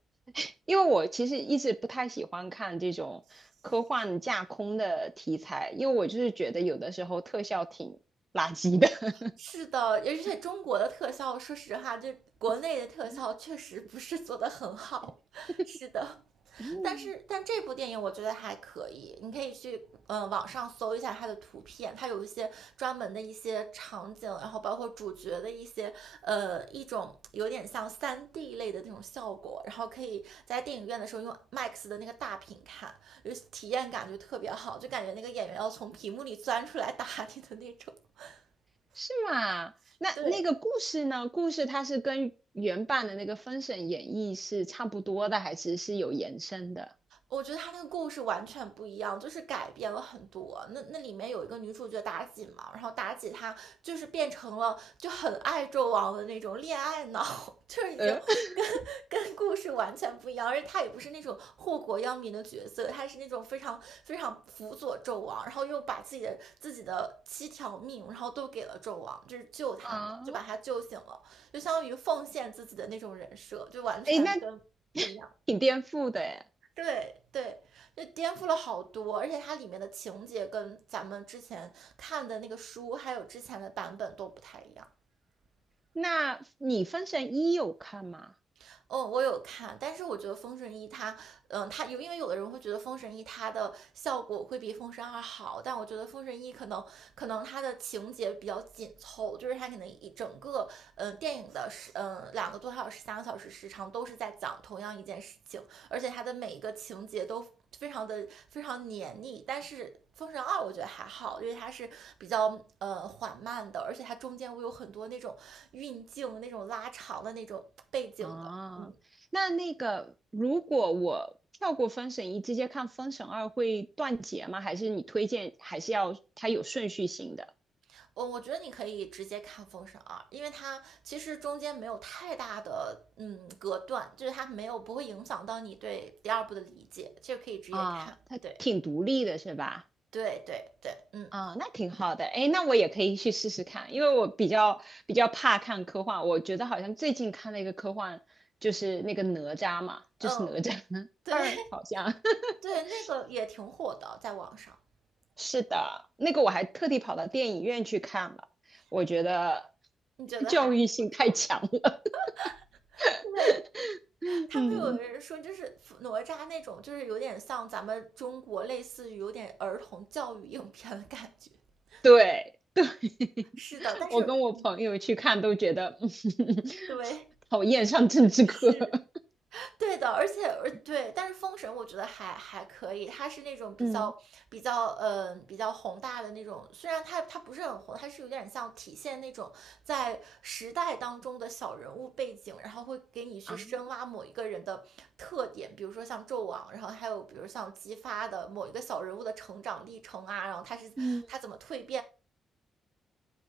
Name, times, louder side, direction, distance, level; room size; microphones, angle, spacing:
voice 1, 0.3-7.9 8.3-9.3 16.6-17.0 39.0-39.7 40.0-46.9 58.0-58.5 69.8-70.4 74.1-74.4 74.9-75.1 75.5-76.4 86.0-88.3 118.2-118.9 119.3-121.3 121.6-127.5 137.7-139.8 141.3-148.2 148.6-152.6 152.9-153.0 155.4-158.4 158.7-159.7 160.5-162.0 163.0-164.0 164.2-165.0 172.0-172.5 172.8-173.4 173.7-177.0 177.5-179.0 183.8-184.1 193.5-193.6 201.0-201.2, right 3 dB, 30° right, 0.6 m, -29 dB
voice 2, 9.4-16.2 16.5-19.8 20.1-38.4 40.2-40.4 47.3-74.6 75.0-75.3 76.8-84.9 88.6-107.5 107.8-117.7 117.9-119.0 127.9-138.1 138.4-138.6 140.1-141.3 150.2-150.5 151.2-151.7 151.9-152.1 152.6-154.8 160.2-160.7 161.2-161.3 162.1-162.6 162.9-163.6 164.2-171.5 171.9-172.0 173.6-174.7 176.9-177.3 178.7-178.8 179.5-202.0, right 7 dB, 70° right, 1.2 m, -37 dB
9.6 x 5.1 x 5.2 m
hypercardioid pair, 40°, 0 cm